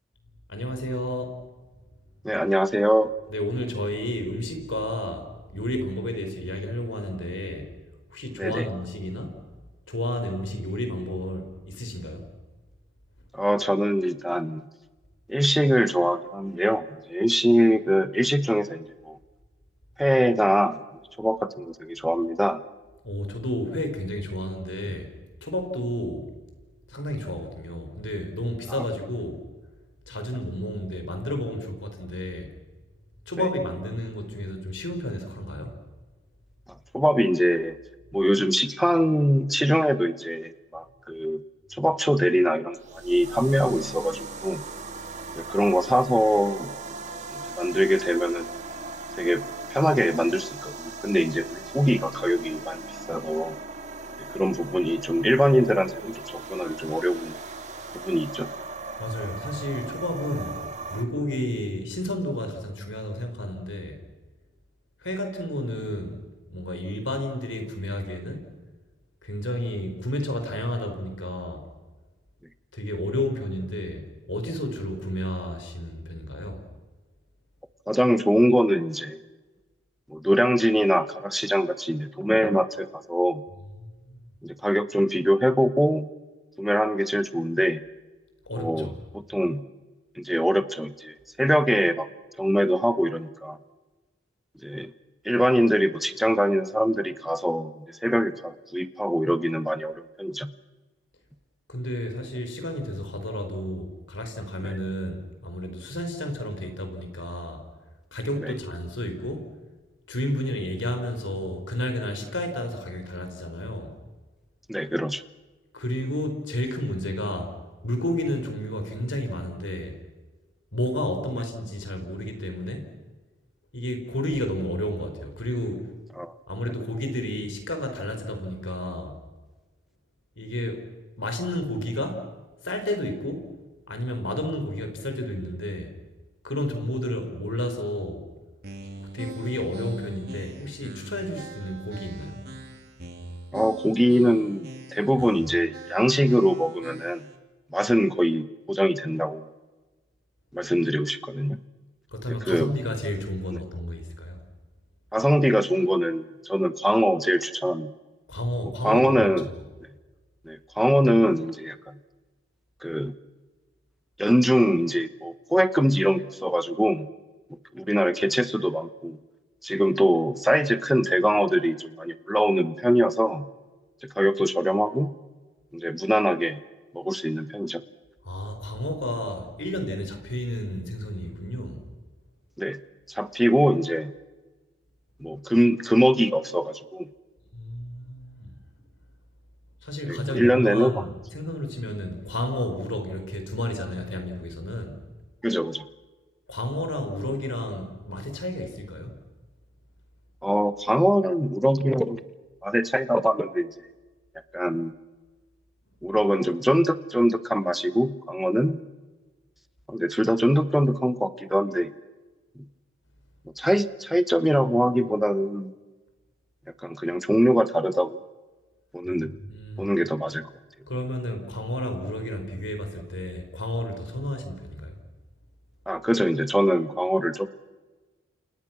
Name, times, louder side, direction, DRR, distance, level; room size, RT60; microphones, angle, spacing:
voice 1, 0.5-1.4 3.3-7.7 8.1-9.3 9.9-12.2 23.0-25.1 25.4-26.3 26.9-29.4 30.1-32.5 33.3-35.7 59.0-60.6 60.9-64.0 65.0-66.2 66.5-68.5 69.2-71.6 72.7-76.6 83.8-84.2 88.5-89.0 101.7-107.6 108.1-109.5 110.1-113.9 115.7-117.5 117.8-120.0 120.7-122.9 123.7-125.9 126.5-129.2 130.4-130.9 131.2-132.2 132.6-133.5 133.9-135.9 136.4-138.2 139.0-142.4 152.1-154.4 158.3-159.6 178.2-181.8 187.5-188.5 189.8-191.1 191.3-195.0 196.5-199.1 219.4-219.9 220.9-225.0, left 1 dB, 80° left, 6 dB, 5.3 m, -31 dB
voice 2, 2.2-3.1 8.3-8.7 13.3-14.7 15.3-19.2 20.0-20.8 21.2-22.6 36.9-37.8 38.1-41.4 41.7-44.6 45.4-46.7 47.3-48.5 49.2-49.4 49.7-52.8 53.1-53.6 54.3-56.2 56.5-57.4 57.9-58.5 77.9-79.2 80.1-83.4 84.4-86.1 86.6-87.8 88.6-89.6 90.2-92.1 92.4-93.6 94.6-94.9 95.2-100.5 104.6-104.7 108.4-108.5 114.7-115.2 126.2-126.3 143.5-147.3 147.7-149.5 150.5-151.6 152.5-152.7 155.1-157.9 158.8-159.5 160.5-162.0 162.8-163.1 164.2-167.1 167.7-169.2 169.6-173.5 174.0-175.1 175.7-176.6 176.9-177.8 182.6-182.8 183.1-184.1 185.2-187.1 190.1-191.1 195.4-195.9 200.4-202.2 202.6-203.7 204.5-204.9 206.0-208.8 209.9-211.9 213.6-215.7 216.8-218.2 218.9-219.3 219.8-220.5 225.9-227.5, equal, ahead, 11 dB, 1.0 m, -23 dB
sound 1, 42.8-61.0, right 3 dB, 40° right, 1.9 m, -38 dB
sound 2, 138.6-147.4, right 1 dB, 60° right, 3.4 m, -41 dB
29.5 x 28.5 x 6.2 m, 1.2 s
head